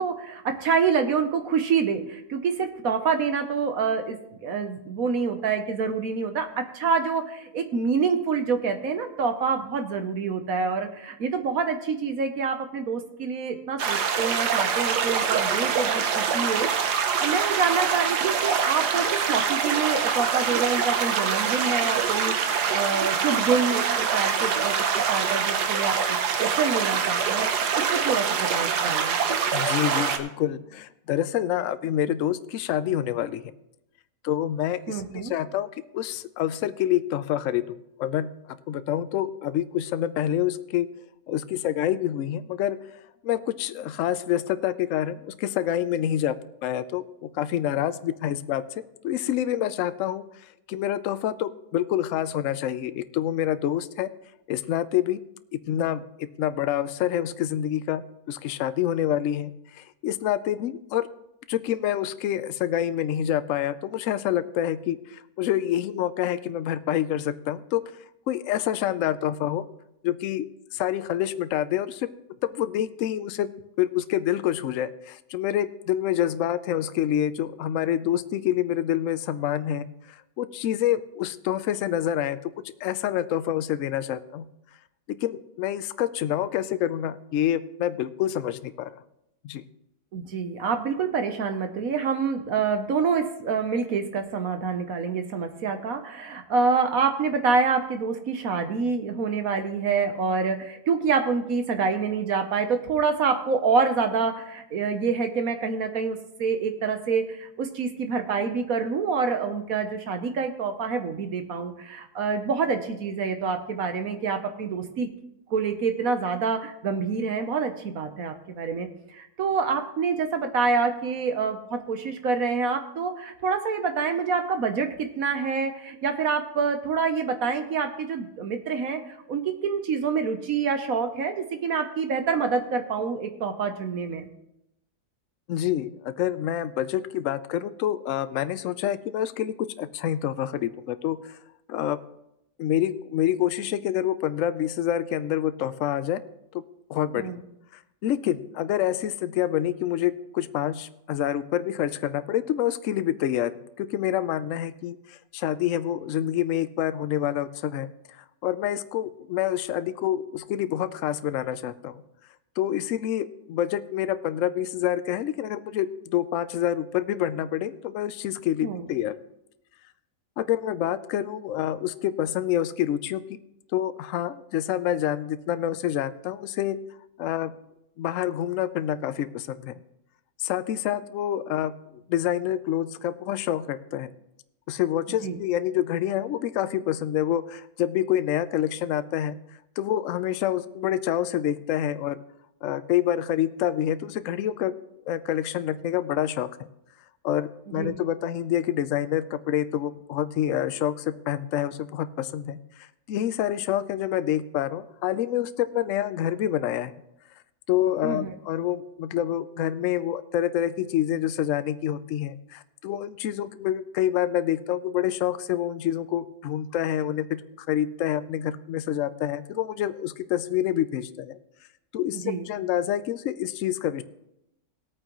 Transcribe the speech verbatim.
तो अच्छा ही लगे, उनको खुशी दे, क्योंकि सिर्फ तोहफा देना तो अ, इस अ, वो नहीं होता है कि ज़रूरी नहीं होता। अच्छा जो एक मीनिंगफुल जो कहते हैं ना तोहफा बहुत ज़रूरी होता है, और ये तो बहुत अच्छी चीज़ है कि आप अपने दोस्त के लिए इतना सोचते हैं, चाहते हैं कि उनका डे को बहुत खुशी हो। तो मैं ये जानना चाह रही थी कि आप किस मौके के लिए तोहफा दे रहे हैं? उनका कोई जन्मदिन है या कोई अ, शुभ दिन इस प्रकार के अ, इस प्रकार का जिसके लिए आप स्पेशल लेना चाहते हैं, उसमें थोड़ा-सा बताएँ इस बारे में? जी, जी, बिल्कुल। दरअसल ना अभी मेरे दोस्त की शादी होने वाली है, तो मैं हुँ, इसलिए हुँ। चाहता हूँ कि उस अवसर के लिए एक तोहफ़ा खरीदूँ। और मैं आपको बताऊँ तो अभी कुछ समय पहले उसके उसकी सगाई भी हुई है, मगर मैं कुछ ख़ास व्यस्तता के कारण उसकी सगाई में नहीं जा पाया, तो वो काफ़ी नाराज़ भी था इस बात से। तो इसलिए भी मैं चाहता हूँ कि मेरा तोहफ़ा तो बिल्कुल ख़ास होना चाहिए। एक तो वो मेरा दोस्त है, इस नाते भी इतना इतना बड़ा अवसर है उसकी ज़िंदगी का, उसकी शादी होने वाली है, इस नाते भी। और चूँकि मैं उसके सगाई में नहीं जा पाया, तो मुझे ऐसा लगता है कि मुझे यही मौका है कि मैं भरपाई कर सकता हूँ। तो कोई ऐसा शानदार तोहफ़ा हो, जो कि सारी ख़लिश मिटा दे और उसे मतलब वो देखते ही उसे फिर उसके दिल को छू जाए। जो मेरे दिल में जज़्बात हैं उसके लिए, जो हमारे दोस्ती के लिए मेरे दिल में सम्मान है, वो चीज़ें उस तोहफ़े से नज़र आएँ, तो कुछ ऐसा मैं तोहफ़ा उसे देना चाहता हूँ। लेकिन मैं इसका चुनाव कैसे करूँ ना, ये मैं बिल्कुल समझ नहीं पा रहा। जी। जी, आप बिल्कुल परेशान मत होइए, हम अ, दोनों इस अ, मिलके इसका समाधान निकालेंगे इस समस्या का। अ, आपने बताया आपके दोस्त की शादी होने वाली है, और क्योंकि आप उनकी सगाई में नहीं जा पाए, तो थोड़ा-सा आपको और ज़्यादा अ, ये है कि मैं कहीं न कहीं उससे एक तरह से उस चीज़ की भरपाई भी कर लूँ और उनका जो शादी का एक तोहफ़ा है, वो भी दे पाऊँ। अ, बहुत अच्छी चीज़ है ये तो आपके बारे में कि आप अपनी दोस्ती को लेके इतना ज़्यादा गंभीर हैं, बहुत अच्छी बात है आपके बारे में। तो आपने जैसा बताया कि अ, बहुत कोशिश कर रहे हैं आप, तो थोड़ा-सा ये बताएँ मुझे आपका बजट कितना है? या फिर आप अ, थोड़ा ये बताएँ कि आपके जो मित्र हैं, उनकी किन चीज़ों में रुचि या शौक है, जिससे कि मैं आपकी बेहतर मदद कर पाऊँ एक तोहफ़ा चुनने में? जी, अगर मैं बजट की बात करूँ तो अ, मैंने सोचा है कि मैं उसके लिए कुछ अच्छा ही तोहफ़ा खरीदूँगा। तो अ, मेरी मेरी कोशिश है कि अगर वो पंद्रह बीस हज़ार के अंदर वो तोहफ़ा आ जाए, तो बहुत बढ़िया। हुँ। लेकिन अगर ऐसी स्थितियाँ बनी कि मुझे कुछ पाँच हज़ार ऊपर भी खर्च करना पड़े, तो मैं उसके लिए भी तैयार हूँ। क्योंकि मेरा मानना है कि शादी है वो ज़िंदगी में एक बार होने वाला उत्सव है, और मैं इसको मैं उस शादी को उसके लिए बहुत ख़ास बनाना चाहता हूँ। तो इसीलिए बजट मेरा पंद्रह बीस हज़ार का है, लेकिन अगर मुझे दो पाँच हज़ार ऊपर भी बढ़ना पड़े, तो मैं उस चीज़ के लिए भी हुँ। तैयार हूँ। अगर मैं बात करूँ अ, उसके पसंद या उसकी रुचियों की, तो हाँ, जैसा मैं जान जितना मैं उसे जानता हूँ, उसे अ, बाहर घूमना-फिरना काफ़ी पसंद है। साथ ही साथ वो अ, डिज़ाइनर क्लोथ्स का बहुत शौक रखता है। उसे वॉचेस जी। भी, यानी जो घड़ियाँ हैं, वो भी काफ़ी पसंद है। वो जब भी कोई नया कलेक्शन आता है, तो वो हमेशा उसको बड़े चाव से देखता है, और अ, कई बार खरीदता भी है, तो उसे घड़ियों का अ, कलेक्शन रखने का बड़ा शौक है। और जी। मैंने तो बता ही दिया कि डिज़ाइनर कपड़े तो वो बहुत ही अ, शौक से पहनता है, उसे बहुत पसंद है। यही सारे शौक हैं जो मैं देख पा रहा हूँ। हाल ही में उसने अपना नया घर भी बनाया है। तो अ, हुँ, हुँ। और वो मतलब घर में वो तरह-तरह की चीज़ें जो सजाने की होती हैं, तो उन चीज़ों के में कई बार मैं देखता हूँ कि बड़े शौक से वो उन चीज़ों को ढूँढता है, उन्हें फिर खरीदता है, अपने घर में सजाता है, फिर वो मुझे उसकी तस्वीरें भी भेजता है। तो इससे जी। मुझे अंदाज़ा है कि उसे इस चीज़ का भी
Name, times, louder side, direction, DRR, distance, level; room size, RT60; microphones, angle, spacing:
voice 1, 0.0-27.5 27.7-29.2 34.9-35.3 90.1-115.1 115.5-134.3 147.1-147.4 168.6-168.9 185.2-185.4 197.8-197.9 208.0-208.3 222.1-222.5, right 5 dB, 65° right, 7 dB, 1.3 m, -27 dB
sound 1, 13.8-30.2, right 6 dB, 85° right, 1.5 m, -25 dB
voice 2, 29.5-33.4 34.2-40.9 41.3-42.8 43.2-50.2 50.7-54.1 54.5-55.2 55.7-61.1 61.5-67.8 68.3-69.7 70.0-70.5 70.7-72.1 72.4-73.5 73.8-84.5 85.2-89.0 89.4-89.6 135.5-141.4 141.7-142.0 142.6-146.2 146.5-146.6 146.9-147.3 148.0-157.9 158.2-162.0 162.6-169.1 170.4-173.2 173.7-176.8 177.2-177.6 178.0-179.8 180.4-181.8 182.1-184.1 184.7-189.4 189.8-192.2 192.6-194.7 195.1-196.5 197.2-206.9 207.7-221.4 221.9-224.0, left 11 dB, 65° left, 13 dB, 0.8 m, -27 dB
18.5 x 8.8 x 3.1 m, 0.83 s
omnidirectional pair, 1.7 m